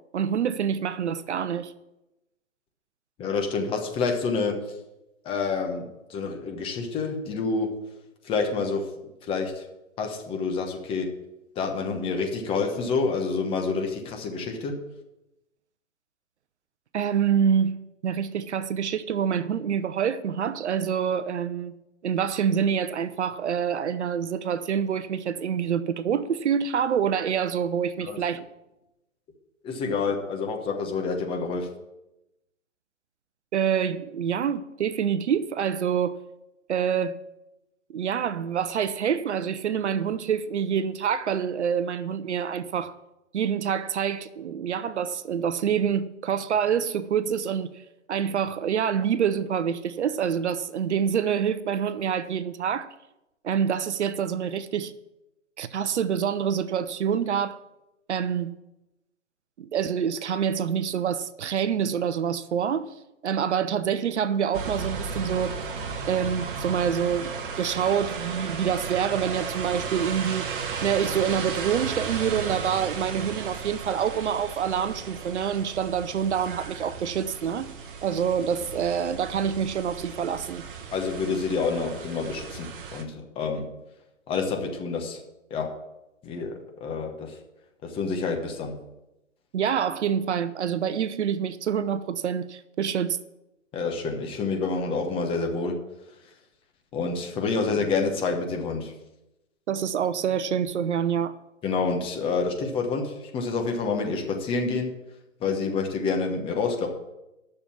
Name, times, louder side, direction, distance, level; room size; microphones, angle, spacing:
voice 1, 0.1-1.7 16.9-17.8 18.0-21.8 22.0-28.4 33.5-36.2 36.7-37.2 37.9-43.0 43.3-47.8 48.1-52.9 53.4-54.9 55.6-57.6 58.1-58.5 59.6-62.8 63.2-65.6 66.1-77.7 78.0-80.7 89.5-93.2 99.7-101.3, right 8 dB, 60° right, 0.7 m, -26 dB
voice 2, 3.2-4.5 5.2-7.7 8.2-8.9 9.3-9.6 10.0-11.1 11.5-14.8 28.0-28.2 29.6-31.7 80.9-83.6 84.3-85.2 85.5-85.7 86.2-87.4 87.8-88.8 93.7-95.8 96.9-98.9 101.6-104.9 105.4-106.9, left 4 dB, 15° left, 1.1 m, -28 dB
sound 1, 64.5-83.0, right 5 dB, 40° right, 1.5 m, -35 dB
10.5 x 6.8 x 7.2 m
hypercardioid pair, 140°, 38 cm